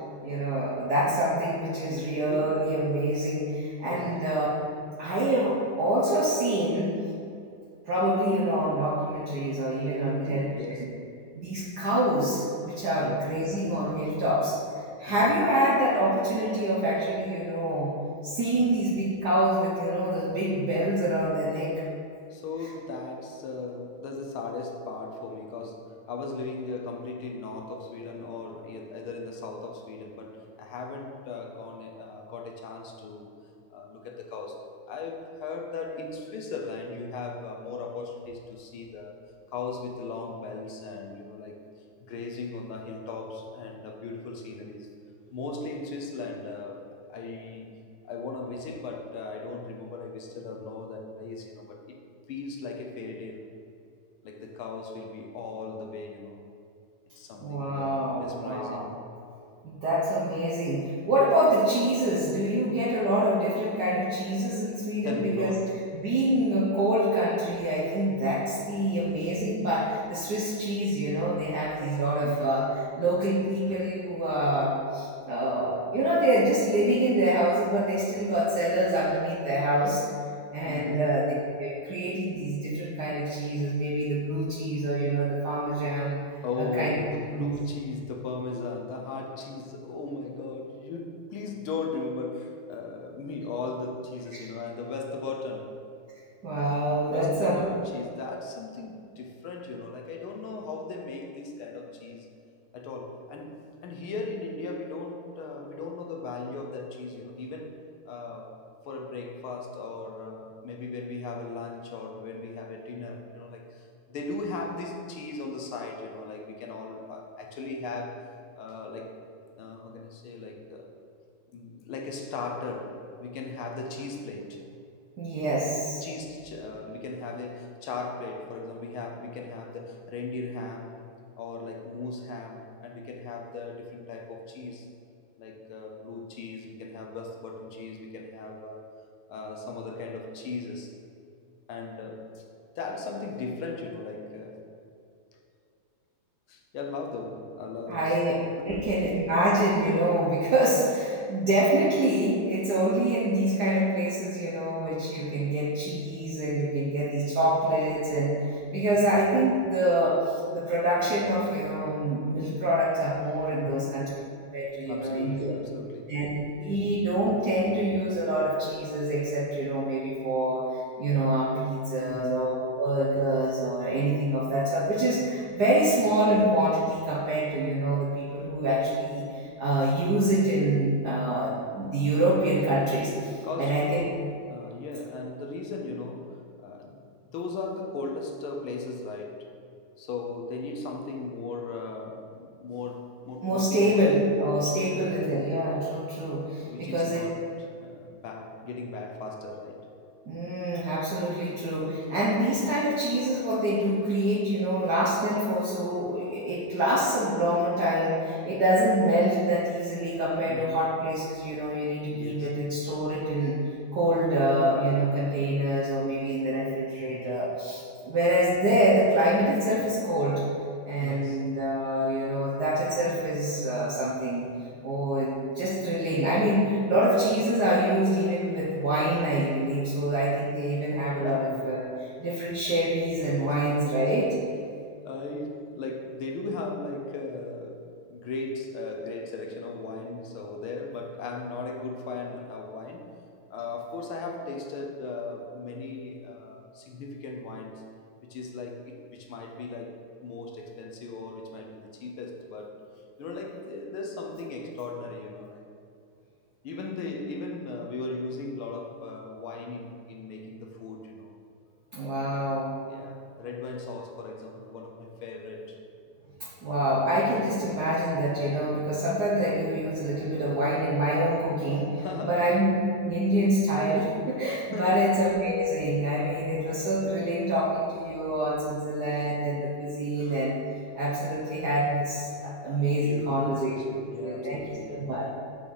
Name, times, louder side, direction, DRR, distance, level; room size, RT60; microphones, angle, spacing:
voice 1, 0.2-4.5 5.0-6.9 7.9-10.9 11.3-14.6 15.0-17.9 18.2-21.7 57.4-58.9 59.6-65.6 65.9-72.7 73.0-80.0 80.5-81.3 81.6-86.2 86.6-86.9 87.4-87.5 94.3-94.4 96.4-97.6 125.2-126.0 147.9-148.3 148.6-164.0 164.5-165.6 166.1-184.0 193.4-197.3 200.3-213.5 213.9-220.4 220.8-224.5 224.8-234.3 261.9-262.7 266.6-272.7 273.0-280.6 280.9-283.7 284.2-284.6 284.9-285.3, right 1 dB, 55° right, -7 dB, 1.5 m, -26 dB
voice 2, 2.3-2.8 3.8-4.4 7.5-7.6 10.0-11.0 13.0-13.3 15.1-15.3 22.3-33.3 33.7-34.6 34.9-39.2 39.5-41.7 42.0-44.9 45.3-52.0 52.3-53.5 54.2-56.4 57.2-58.9 65.0-65.8 72.2-72.7 80.7-81.2 86.4-95.7 97.1-102.3 102.7-107.8 108.1-108.6 108.8-118.2 118.6-119.2 119.6-120.9 121.5-124.6 126.0-131.0 131.4-134.9 135.4-138.9 139.3-140.9 141.7-142.4 142.8-144.6 146.5-148.2 148.6-148.8 163.5-164.2 164.9-166.2 172.0-172.4 183.4-184.2 184.5-189.5 190.0-194.1 194.6-195.4 196.6-199.9 210.5-210.9 212.1-212.6 217.0-217.5 221.0-221.5 231.2-231.7 232.3-232.4 233.4-234.1 235.1-243.0 243.5-247.8 248.2-252.8 253.2-255.6 256.6-261.3 262.3-262.6 262.9-265.8 272.0-272.4 274.7-275.1 283.0-285.3, left 3 dB, 90° left, 2 dB, 1.7 m, -37 dB
7.0 x 6.7 x 4.0 m, 2.5 s
omnidirectional pair, 2.3 m